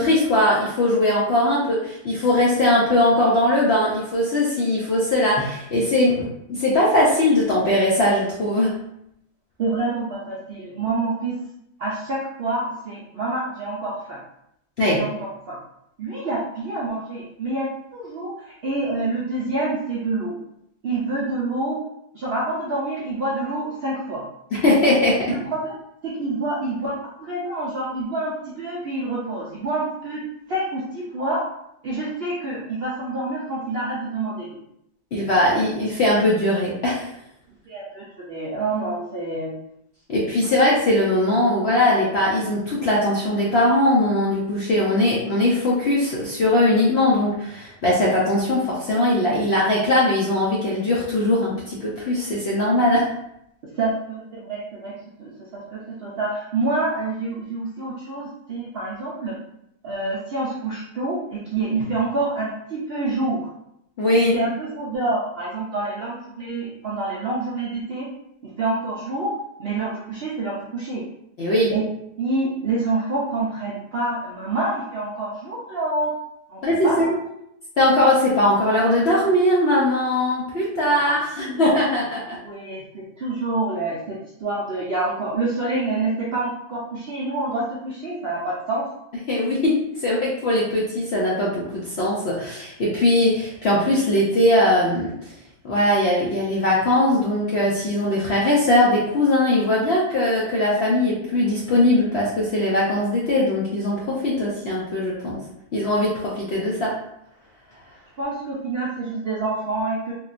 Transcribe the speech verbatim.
Triste quoi, il faut jouer encore un peu, il faut rester un peu encore dans le bain, il faut ceci, il faut cela. Et c'est, c'est pas facile de tempérer ça, je trouve. C'est vraiment pas facile. Moi, mon fils, à chaque fois, c'est « Maman, j'ai encore faim. Oui. J'ai encore faim. » Lui, il a bien mangé, mais il y a toujours... Et euh, le deuxième, c'est de l'eau. Il veut de l'eau, genre avant de dormir, il boit de l'eau cinq fois. Le problème, c'est qu'il boit, il boit vraiment, genre, il boit un petit peu, puis il repose. Il boit un petit peu, cinq ou six fois, et je sais qu'il va s'endormir quand il arrête de demander. Il va, il, il fait un peu durer. Il fait un peu durer. Non, non, c'est... Et puis c'est vrai que c'est le moment où voilà, les parents, ils ont toute l'attention des parents au moment du coucher. On est, on est focus sur eux uniquement. Donc bah, cette attention, forcément, ils la, ils la réclament et ils ont envie qu'elle dure toujours un petit peu plus. Et c'est normal. Ça, c'est vrai, c'est vrai que ça se peut que ce soit ça. Moi, euh, j'ai, j'ai aussi autre chose. C'est par exemple, euh, si on se couche tôt et qu'il fait encore un petit peu jour. Oui. C'est un peu trop dehors. Par exemple, dans les longues journées, pendant les longues journées d'été, il fait encore jour, mais l'heure de coucher, c'est l'heure de coucher. Et oui. Et puis, les enfants ne comprennent pas. Maman, il fait encore jour dehors. Oui, c'est ça. C'est encore, c'est pas encore l'heure de dormir, maman. Plus tard. Oui, c'est toujours là, cette histoire de, il y a encore, le soleil n'était pas encore couché et nous, on doit se coucher, ça n'a pas de sens. Et oui, c'est vrai que pour les petits, ça n'a pas beaucoup de sens. Et puis, puis en plus, l'été... Euh, Voilà, il y a, il y a les vacances, donc euh, s'ils ont des frères et sœurs, des cousins, ils voient bien que, que la famille est plus disponible parce que c'est les vacances d'été, donc ils en profitent aussi un peu, je pense. Ils ont envie de profiter de ça. Je pense qu'au final, c'est juste des enfants et que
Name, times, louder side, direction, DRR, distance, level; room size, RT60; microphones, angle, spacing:
voice 1, 0.0-8.7 14.8-15.0 24.5-25.2 35.1-37.1 40.1-53.0 64.0-64.4 71.4-71.7 76.6-77.1 77.8-82.4 89.3-89.7 90.0-95.1 95.6-105.4 105.7-106.9, left 1 dB, 65° left, -5 dB, 0.6 m, -20 dB
voice 2, 9.6-11.4 11.8-14.2 14.9-15.6 16.0-20.4 20.8-21.8 22.1-24.2 25.3-25.8 26.0-30.2 30.5-31.4 31.8-34.6 37.7-39.5 53.7-54.9 55.2-59.4 59.8-63.5 64.3-68.1 68.4-69.3 69.6-71.0 71.7-71.8 72.2-76.1 76.5-77.1 80.9-81.1 82.4-88.9 108.2-110.1, right 2 dB, 80° right, -6 dB, 0.5 m, -27 dB
3.5 x 2.3 x 2.4 m, 0.78 s
omnidirectional pair, 1.7 m